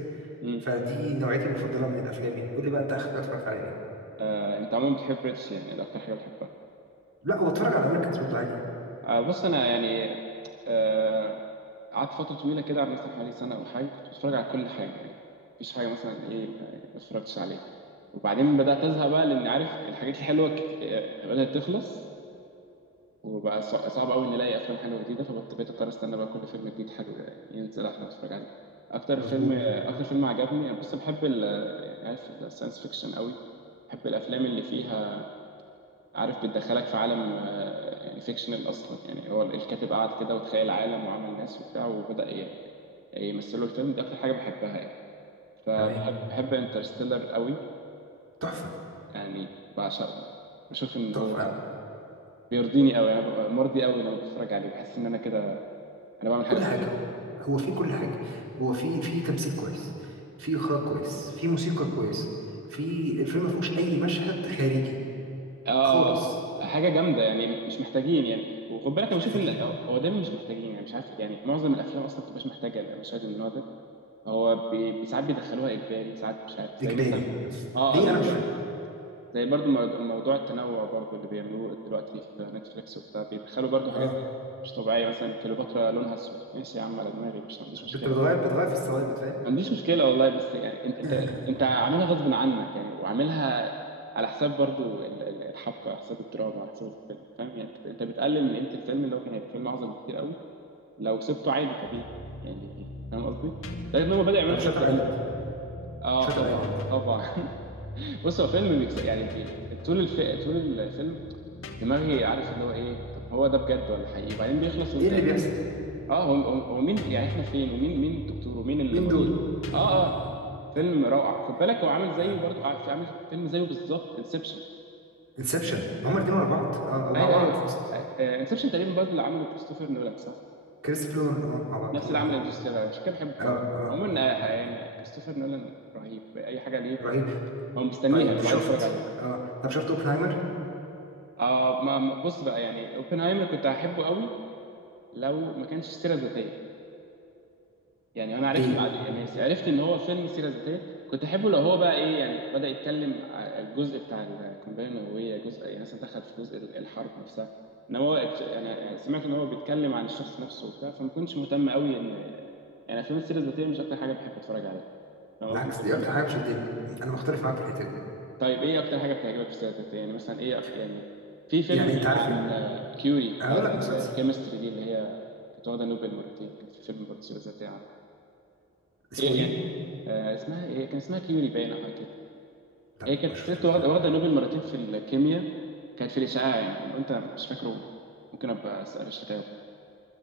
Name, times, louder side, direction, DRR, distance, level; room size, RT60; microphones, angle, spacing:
voice 1, 0.6-3.7 7.2-8.6 29.2-29.5 45.8-46.0 48.4-48.7 51.1-51.5 56.5-56.8 57.4-59.9 60.4-62.2 62.7-65.0 65.8-66.1 69.4-69.6 76.8-77.2 77.9-78.3 83.9-84.1 87.8-89.4 91.0-91.5 104.6-105.0 106.2-106.6 115.0-115.5 118.9-119.3 119.7-120.0 122.2-122.3 125.4-127.5 130.8-132.2 133.4-133.9 134.4-134.5 137.0-137.4 138.1-138.6 139.2-139.4 139.6-140.4 148.5-148.7 165.5-167.9 171.7-172.2 173.4-174.0 179.1-179.5 183.3-183.4, right 1 dB, 75° right, 0 dB, 4.6 m, -27 dB
voice 2, 4.2-6.5 9.0-10.2 10.7-11.4 11.9-15.1 15.6-17.6 18.1-20.6 20.8-22.0 23.2-28.5 28.9-33.3 33.9-35.3 36.1-42.6 43.1-44.9 45.7-47.6 49.1-49.5 49.8-50.1 50.7-51.5 52.5-55.6 56.2-56.6 65.6-66.1 66.5-68.4 68.7-73.6 74.2-77.0 77.7-78.4 79.3-82.0 82.4-84.1 84.6-88.0 89.4-93.7 94.1-96.9 97.4-100.4 101.0-102.0 102.4-103.5 103.9-105.0 106.0-106.7 106.9-107.5 108.0-111.2 111.8-113.0 113.3-115.2 116.1-119.3 119.7-120.2 120.7-124.6 127.1-127.6 127.9-130.4 131.9-133.5 133.9-137.2 137.8-139.0 141.4-144.3 145.1-146.5 148.1-150.8 151.1-157.5 157.9-162.3 162.9-164.8 165.4-166.1 168.4-171.0 171.5-173.6 173.9-175.2 175.6-176.5 176.8-177.8 179.2-179.5 180.1-182.1 183.1-185.4 186.0-187.8 188.4-189.4, right 3 dB, 50° right, 5 dB, 1.0 m, -28 dB
sound 1, 101.8-119.9, left 1 dB, 70° left, 2.6 m, -39 dB
28.0 x 23.5 x 8.6 m, 2.9 s
head